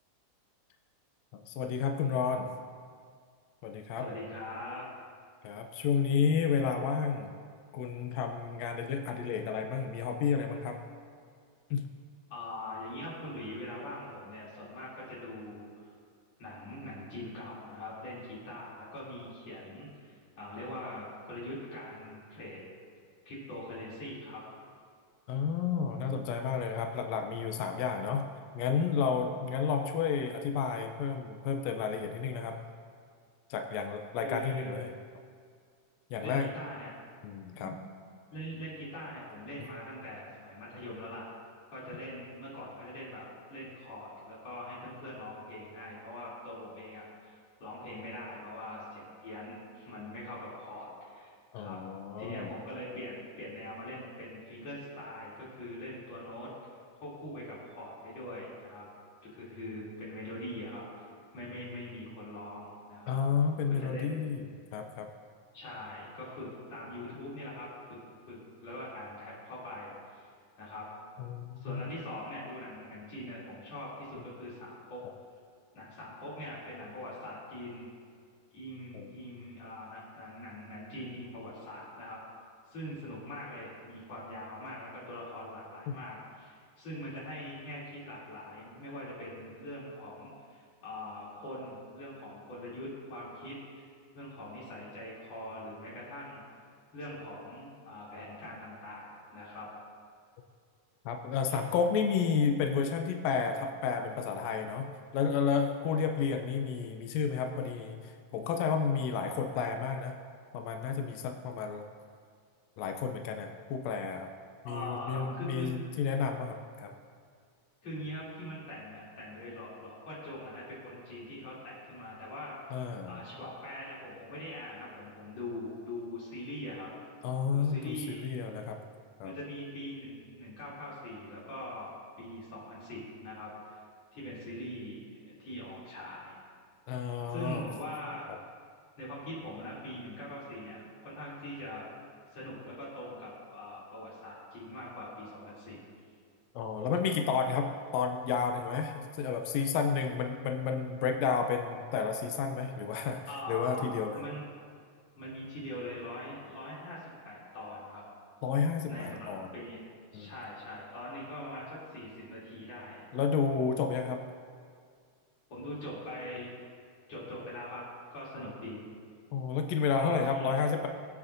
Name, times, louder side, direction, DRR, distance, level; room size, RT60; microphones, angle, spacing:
voice 1, 1.3-2.5 3.6-4.1 5.4-7.3 7.7-10.8 11.7-11.8 25.3-28.2 28.5-32.6 33.5-34.9 36.1-36.5 37.2-37.7 51.5-52.5 63.1-65.1 71.2-71.9 78.9-79.1 101.0-110.2 110.5-111.9 112.8-114.3 114.6-116.9 122.7-123.2 127.2-128.8 129.2-129.3 136.9-137.6 146.5-153.2 153.5-154.2 158.4-159.5 160.1-160.3 163.1-164.2 169.3-170.9, left 6 dB, 80° left, 4 dB, 1.5 m, -31 dB
voice 2, 4.0-4.8 12.3-15.9 16.4-22.6 23.3-24.4 34.2-34.8 36.2-36.9 37.6-37.7 38.3-41.3 41.7-51.8 52.2-56.5 57.0-58.9 59.2-63.2 63.7-64.1 65.5-68.0 68.3-70.3 70.6-70.9 71.6-75.0 75.7-77.9 78.5-82.2 82.7-93.6 94.1-96.4 96.9-99.7 114.6-115.7 117.8-126.9 127.5-128.2 129.2-133.8 134.1-136.4 137.3-138.3 139.0-141.9 142.3-145.8 153.3-154.4 155.1-158.1 158.9-159.8 160.1-163.0 165.5-166.5 167.1-168.8 169.9-170.5, left 1 dB, 55° left, -8 dB, 4.1 m, -42 dB
19.0 x 8.4 x 2.6 m, 2.1 s
omnidirectional pair, 3.6 m